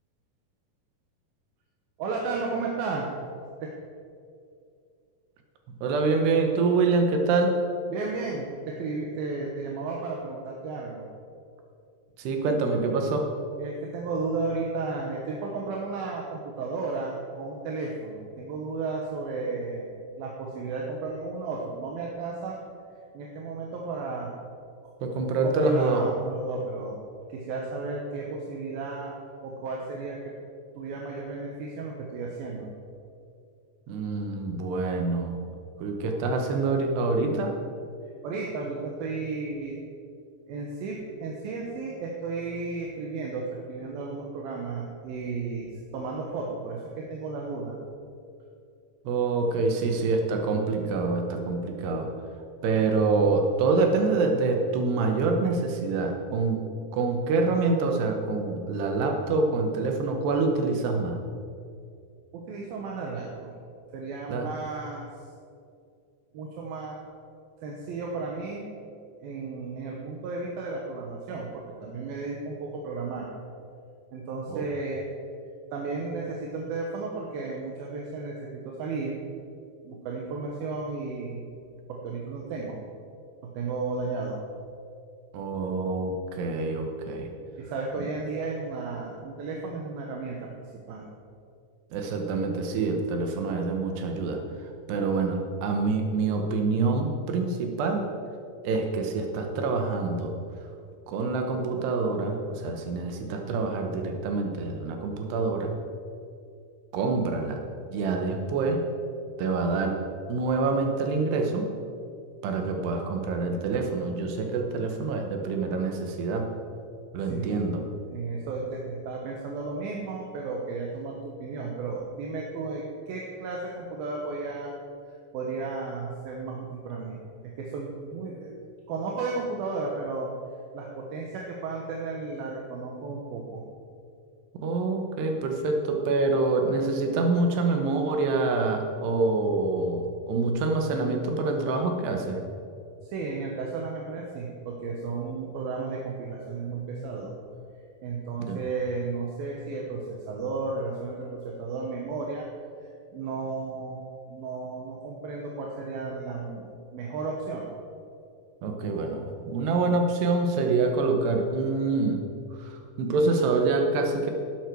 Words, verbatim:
Hola Carlos, ¿cómo estás? Te- Hola, bien, bien. ¿Y tú, William, qué tal? Bien, bien. Te escribí- te, te llamaba para preguntarte algo. Sí, cuéntame, ¿qué pasó? Es que tengo duda ahorita. Estoy por comprarme una computadora o un teléfono y tengo dudas sobre la posibilidad de comprarme uno u otro. No me alcanza en este momento para Para comprarte los dos. comprar los dos, pero quisiera saber qué posibilidad o cuál sería que tuviera mayor beneficio en lo que estoy haciendo. Mm, bueno, ¿y ¿qué estás haciendo ahori- ahorita? Ahorita, ahorita estoy En sí, en sí, en sí, estoy escribiendo, transcribiendo algunos programas y tomando fotos, por eso es que tengo las dudas. Ok, sí, sí, está complicado, está complicado. Pero todo depende de, de tu mayor necesidad. ¿Con, con qué herramienta, o sea, con la laptop, con el teléfono, cuál utilizas más? Utilizo más la laptop. Sería La- más, mucho más sencillo para mí en, en el punto de vista de la programación, porque también me dedico un poco a programar. o- Entonces, también necesito el teléfono porque muchas veces necesito salir, buscar información y porque ahorita no tengo, lo tengo dañado. ok, ok. Y sabes que hoy en día es una, un teléfono es una herramienta principal. Exactamente, sí, el teléfono es de mucha ayuda. Pero bueno, a mí, mi opinión principal es que si estás trabajando con la computadora, o sea, si necesitas trabajar directamente desde una computadora, cómprala. Ya después te va a dar nuevamente el ingreso para que puedas comprar el teléfono. Yo sé que el teléfono es de primera necesidad, lo Sí, entiendo. en eso te- estaba pensando lo mismo, pero quería tomar tu opinión. Pero dime tú, ¿en ¿qué clase de computadora podría, podría ser más útil para mí? Es que soy muy... Conozco de computadoras, pero las potencias que puedan tener las desconozco un poco. Ok, perfecto, pero ¿necesitas mucha memoria o, o mucho almacenamiento para el trabajo que haces? Sí, en el caso de la memoria sí, porque son programas de compilaciones muy pesados. De- Entonces, no sé si el procesador, relación entre procesador, memoria, no, no, no comprendo cuál sería la mejor opción. Ok, bueno, una buena opción sería colocar un, un procesador ya casi que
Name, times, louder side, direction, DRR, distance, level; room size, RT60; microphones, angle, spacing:
voice 1, 2.0-3.1 3.6-3.7 7.9-11.1 13.6-19.9 20.2-22.6 23.1-24.3 25.4-27.0 27.3-29.1 29.4-30.3 30.8-32.7 38.2-39.8 40.5-47.8 62.3-63.5 63.9-65.1 66.3-67.0 67.6-68.7 69.2-73.3 74.1-75.0 75.7-79.2 79.8-81.4 81.9-82.8 83.4-84.4 87.6-90.5 90.9-91.1 117.3-117.7 118.1-124.7 125.1-127.2 127.6-128.6 128.9-130.3 130.7-133.6 143.1-147.3 148.0-152.5 152.8-154.0 154.3-157.7, right 4 dB, 70° right, -1 dB, 2.7 m, -33 dB
voice 2, 5.8-7.6 12.2-13.3 25.0-26.1 33.9-35.4 35.8-37.5 49.0-52.1 52.6-61.2 64.3-64.5 74.5-74.7 85.3-87.3 91.9-94.4 94.9-98.1 98.6-100.3 101.1-105.8 106.9-107.6 107.9-108.8 109.4-110.0 110.3-111.7 112.4-116.5 117.1-117.9 134.5-142.4 148.4-148.6 158.6-162.2 162.6-164.3, right 3 dB, 85° right, 4 dB, 3.3 m, -26 dB
12.0 x 11.0 x 4.6 m, 2.4 s
omnidirectional pair, 4.7 m